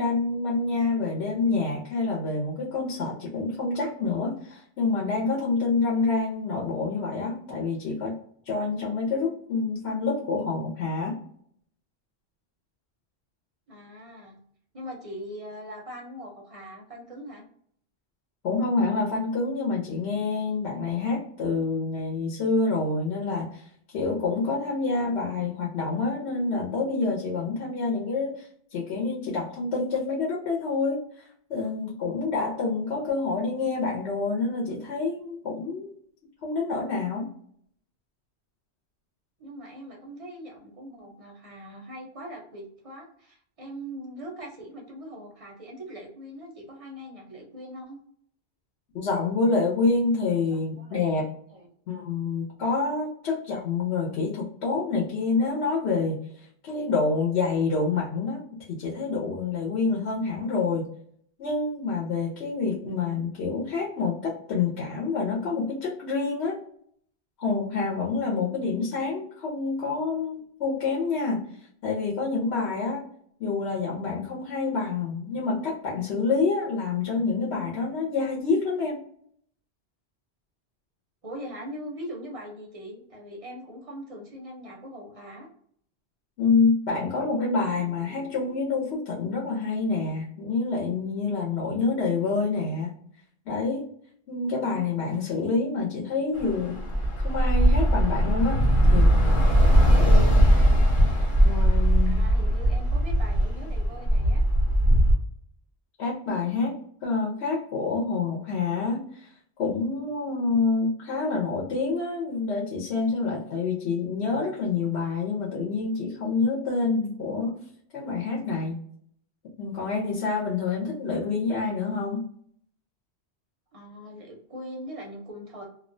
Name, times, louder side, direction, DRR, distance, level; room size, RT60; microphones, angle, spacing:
voice 1, 0.0-8.1 8.4-11.2 18.4-35.9 36.4-37.3 48.9-51.2 51.9-58.4 58.7-60.8 61.4-66.6 67.4-71.4 71.8-73.0 73.4-79.0 86.4-92.9 93.5-93.8 94.3-96.8 97.2-98.6 98.9-99.1 101.4-102.1 106.0-106.7 107.0-109.3 109.6-117.6 117.9-118.8 119.6-122.2, left 4 dB, 80° left, -3 dB, 0.9 m, -27 dB
voice 2, 13.7-14.4 14.7-17.4 39.4-48.0 50.5-51.2 51.5-51.7 81.2-85.5 102.1-104.4 123.7-125.7, equal, 45° right, 0 dB, 0.5 m, -41 dB
Bus / Traffic noise roadway noise, 96.3-105.1, equal, 55° left, 0.8 m, -20 dB
2.3 x 2.1 x 2.5 m, 0.63 s
omnidirectional pair, 1.1 m